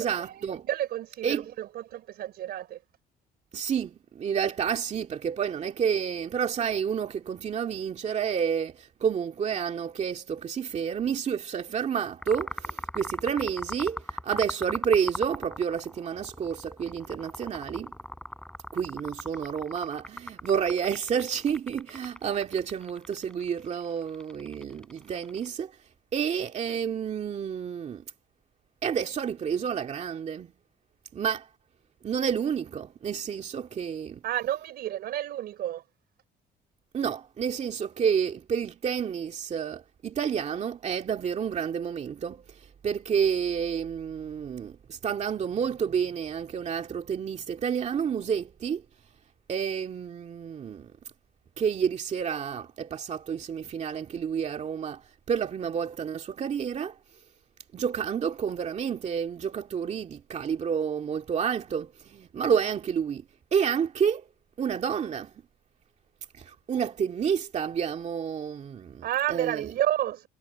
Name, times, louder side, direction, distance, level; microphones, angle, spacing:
voice 1, 0.0-0.6 1.2-1.5 3.5-17.9 18.7-25.7 26.1-28.0 28.8-30.5 31.1-31.5 32.0-34.2 36.9-48.8 49.5-50.9 51.6-55.0 55.3-57.0 57.7-63.2 63.5-64.2 64.6-65.3 66.4-69.7, right 7 dB, 40° right, 2.2 m, -29 dB
voice 2, 0.6-2.8 34.2-35.8 69.0-70.3, right 12 dB, 70° right, 3.8 m, -30 dB
sound 1, 12.2-25.5, left 1 dB, 5° left, 5.0 m, -38 dB
cardioid pair, 110°, 17 cm